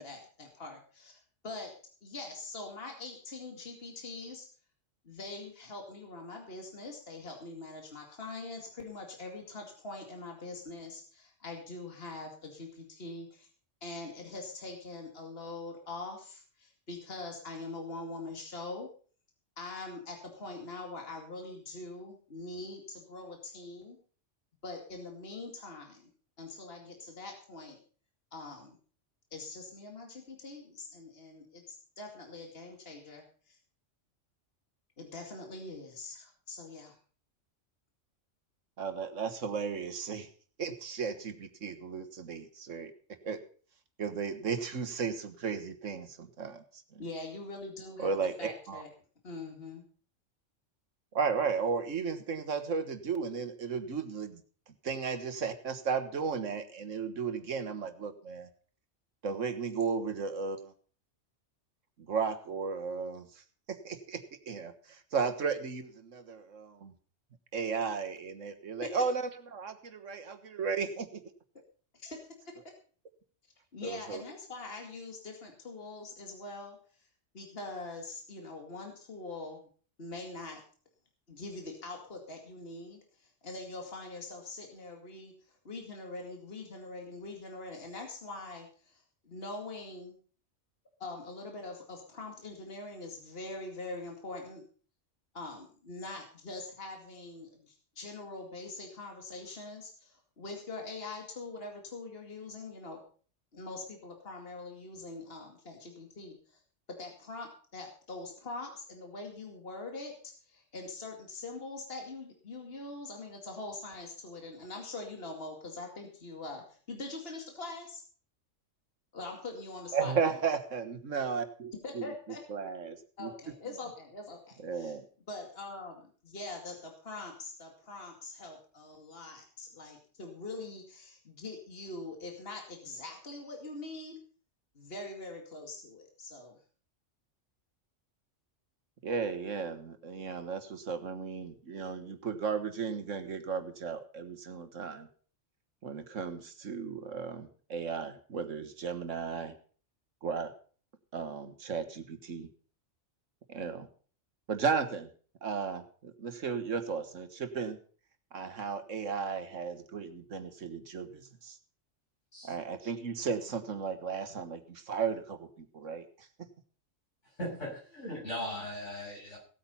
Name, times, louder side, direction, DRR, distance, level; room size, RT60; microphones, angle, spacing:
voice 1, 0.0-1.7 2.0-4.5 5.0-13.5 13.8-18.9 19.6-24.0 24.6-26.1 26.4-27.8 28.3-28.8 29.3-33.6 35.0-36.9 47.0-48.1 48.4-48.9 49.2-49.8 72.0-72.2 73.7-76.8 77.3-79.7 80.0-80.6 81.3-90.2 91.0-94.6 95.3-103.0 103.5-106.6 107.0-118.0 119.1-120.3 121.8-122.4 123.2-125.0 125.3-134.1 134.7-136.5, left 2 dB, 50° left, 2 dB, 2.6 m, -43 dB
voice 2, 38.8-40.3 40.6-42.9 43.2-43.4 44.0-46.8 48.0-48.8 51.1-54.4 54.8-58.5 59.2-60.7 62.0-63.4 63.7-66.9 67.5-71.2 73.8-74.2 119.9-122.0 122.5-123.3 124.6-125.1 139.0-145.1 145.8-149.5 150.2-150.5 151.1-152.5 153.5-153.9 154.5-155.1 155.4-157.8 158.3-161.6 162.4-166.3, right 5 dB, 80° right, 8 dB, 1.7 m, -35 dB
voice 3, 167.4-169.4, equal, 70° left, -2 dB, 7.2 m, -38 dB
17.5 x 8.8 x 5.6 m, 0.42 s
omnidirectional pair, 1.3 m